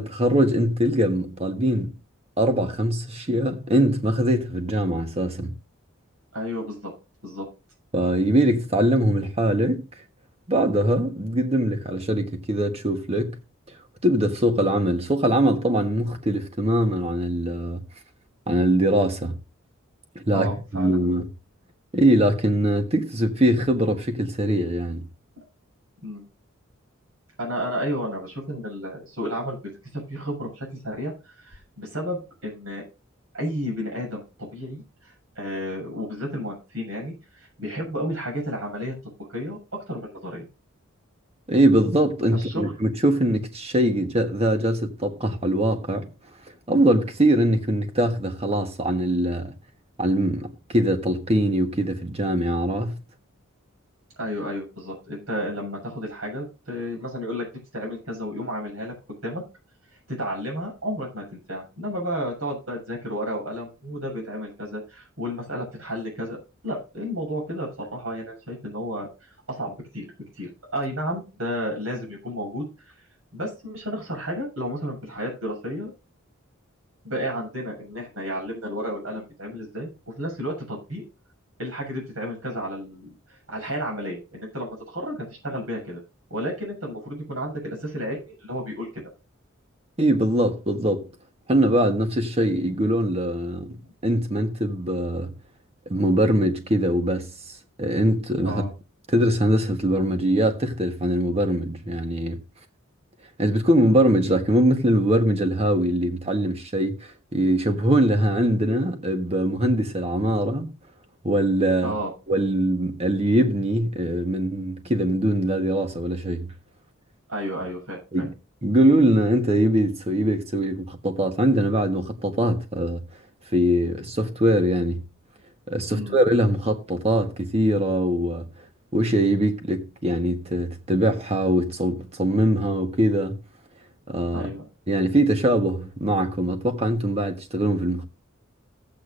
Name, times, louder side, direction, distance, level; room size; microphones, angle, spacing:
voice 1, 0.0-1.9 2.4-5.5 7.9-9.8 10.5-13.4 14.0-17.8 18.5-19.3 20.1-21.3 21.9-25.0 41.5-46.1 46.7-49.5 50.0-53.0 90.0-91.1 91.5-93.8 94.0-95.3 95.9-97.3 97.8-98.6 99.1-102.4 103.4-107.0 107.3-110.7 111.2-112.0 112.3-116.5 118.1-118.3 118.6-123.0 123.5-125.0 125.7-128.5 128.9-133.4 134.1-134.5 134.9-138.0, right 1 dB, 30° right, 1.3 m, -22 dB
voice 2, 6.3-6.9 7.2-7.5 20.3-21.0 26.0-26.2 27.4-29.6 29.9-32.8 33.3-39.0 39.3-39.6 39.9-40.5 42.3-42.8 54.2-57.5 57.7-59.0 59.2-59.4 60.1-66.4 66.6-69.1 69.5-70.1 70.4-72.9 73.3-75.9 77.0-81.0 81.6-86.0 86.3-89.0 98.4-98.7 111.8-112.1 117.3-118.3 125.9-126.2 134.3-134.7, equal, 80° right, 7.2 m, -32 dB
16.0 x 8.2 x 2.5 m
head